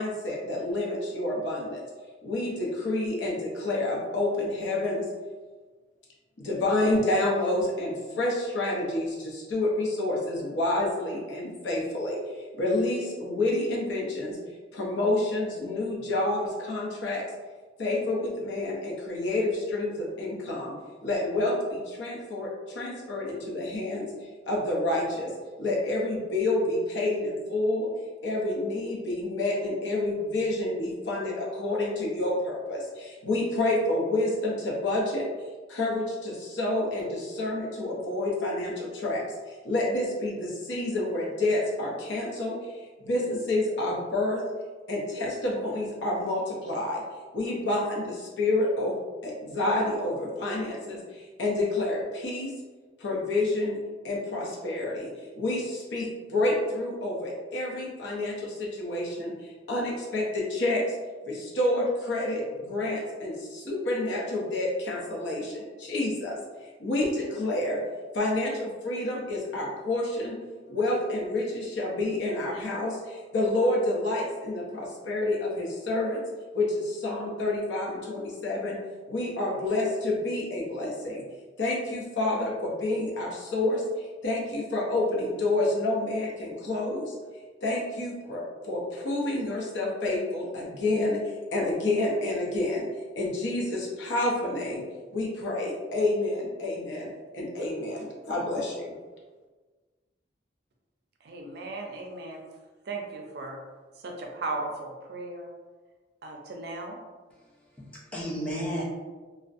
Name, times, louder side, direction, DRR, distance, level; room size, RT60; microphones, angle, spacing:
voice 1, 0.0-1.8 2.2-5.0 6.4-12.2 12.6-14.4 14.7-17.2 17.8-20.7 21.0-24.1 24.5-25.3 25.6-27.9 28.2-35.3 35.7-44.4 44.9-47.0 47.3-49.0 49.2-52.5 53.0-53.8 54.0-55.1 55.3-61.0 61.2-66.4 66.8-67.8 68.1-70.4 70.7-76.2 76.5-78.8 79.1-81.2 81.6-87.1 87.6-91.2 91.5-92.9 93.2-94.8 95.1-98.9, left 2 dB, 80° left, -3 dB, 0.7 m, -29 dB
voice 2, 101.2-102.4 102.8-103.6 104.0-105.5 106.2-107.0, right 2 dB, 60° right, 1 dB, 0.4 m, -36 dB
voice 3, 107.3-108.8, equal, 5° left, -5 dB, 0.5 m, -34 dB
2.4 x 2.1 x 2.5 m, 1.4 s
head